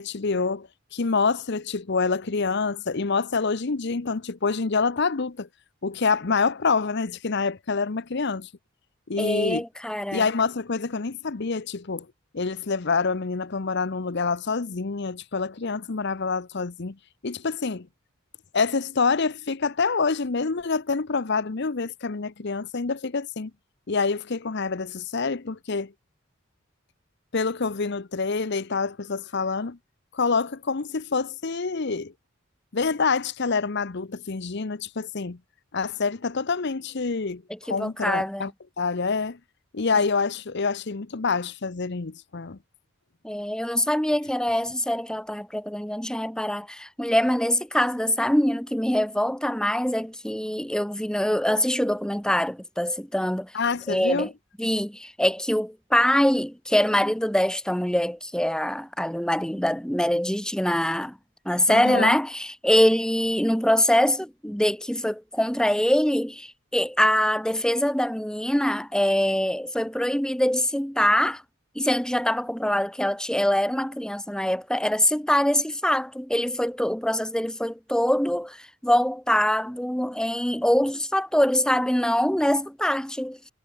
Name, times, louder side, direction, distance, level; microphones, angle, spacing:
voice 1, 0.0-5.5 5.8-8.5 9.1-9.6 10.1-12.1 12.3-16.9 17.2-17.9 18.5-23.5 23.9-25.9 27.3-29.8 30.1-32.1 32.7-35.4 35.7-38.5 38.8-39.4 39.7-42.6 53.5-54.3 61.7-62.2, left 4 dB, 55° left, 0.8 m, -26 dB
voice 2, 9.2-10.2 37.5-38.5 43.2-53.5 53.9-54.3 54.6-61.2 61.4-71.4 71.7-83.4, equal, 5° left, 1.2 m, -24 dB
head